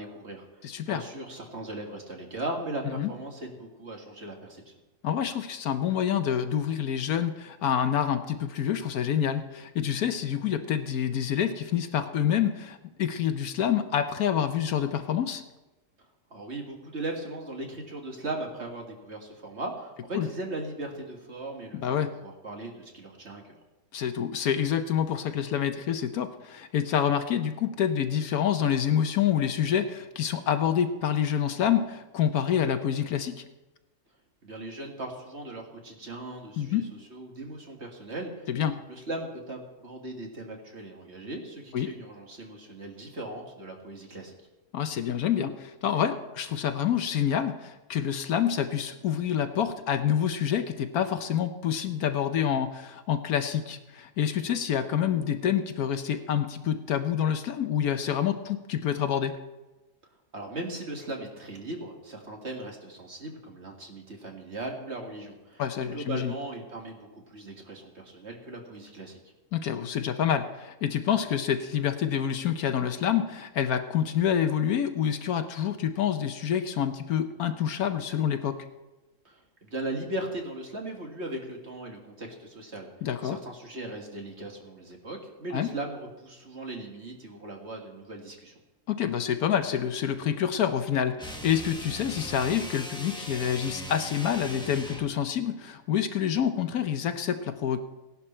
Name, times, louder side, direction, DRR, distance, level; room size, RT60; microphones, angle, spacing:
voice 1, 0.0-0.6 0.9-4.6 16.3-21.8 22.2-23.4 34.4-38.5 38.9-44.4 60.3-69.1 79.3-82.9 83.2-88.5, right 2 dB, 40° right, 1 dB, 2.0 m, -38 dB
voice 2, 0.6-1.0 2.9-3.1 5.0-15.4 20.2-20.3 21.8-22.1 23.9-33.4 36.6-36.8 38.5-38.8 41.7-41.9 44.7-59.4 65.6-66.3 69.5-78.6 83.0-83.4 85.5-85.7 88.9-97.8, left 9 dB, 70° left, 9 dB, 1.1 m, -27 dB
sound 1, 91.2-95.2, equal, 5° left, 1.0 m, -39 dB
17.0 x 11.5 x 4.4 m, 1.1 s
omnidirectional pair, 1.8 m